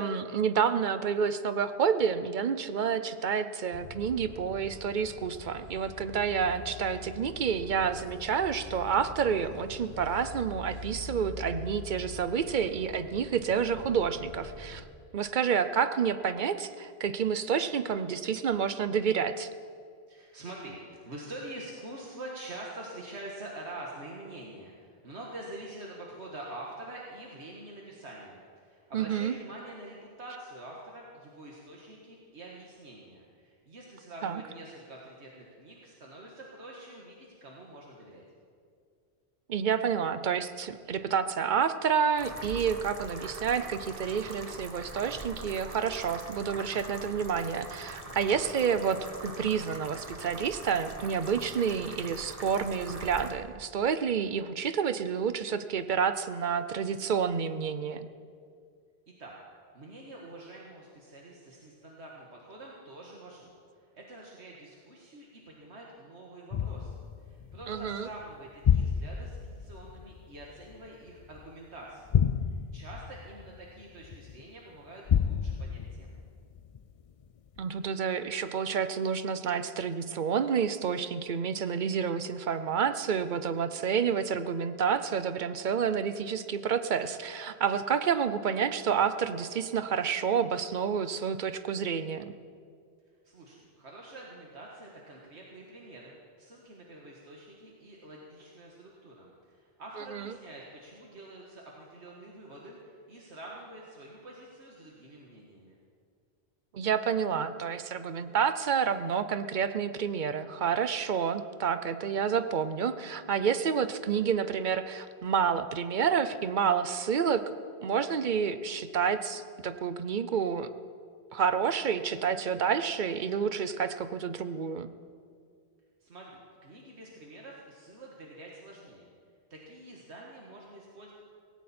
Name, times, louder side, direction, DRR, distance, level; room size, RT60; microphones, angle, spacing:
voice 1, 0.0-14.8 15.1-19.5 28.9-29.4 34.2-34.4 39.5-58.1 67.7-68.1 77.6-92.4 100.1-100.3 106.7-117.5 117.8-120.7 121.3-124.9, right 7 dB, 50° right, 12 dB, 0.8 m, -29 dB
sound 1, 3.7-14.9, left 3 dB, 45° left, 1.1 m, -44 dB
voice 2, 20.1-38.2 59.2-59.3 59.7-72.2 72.5-76.2 93.2-105.8 126.0-129.1 129.5-131.1, right 1 dB, 80° right, -2 dB, 1.9 m, -46 dB
sound 2, 42.2-53.3, right 2 dB, 35° right, 1.3 m, -43 dB
sound 3, 66.5-71.5 72.1-74.5 75.1-77.1 77.6-77.7, left 8 dB, 60° left, 0.3 m, -30 dB
17.5 x 16.5 x 4.3 m, 2.2 s
omnidirectional pair, 1.1 m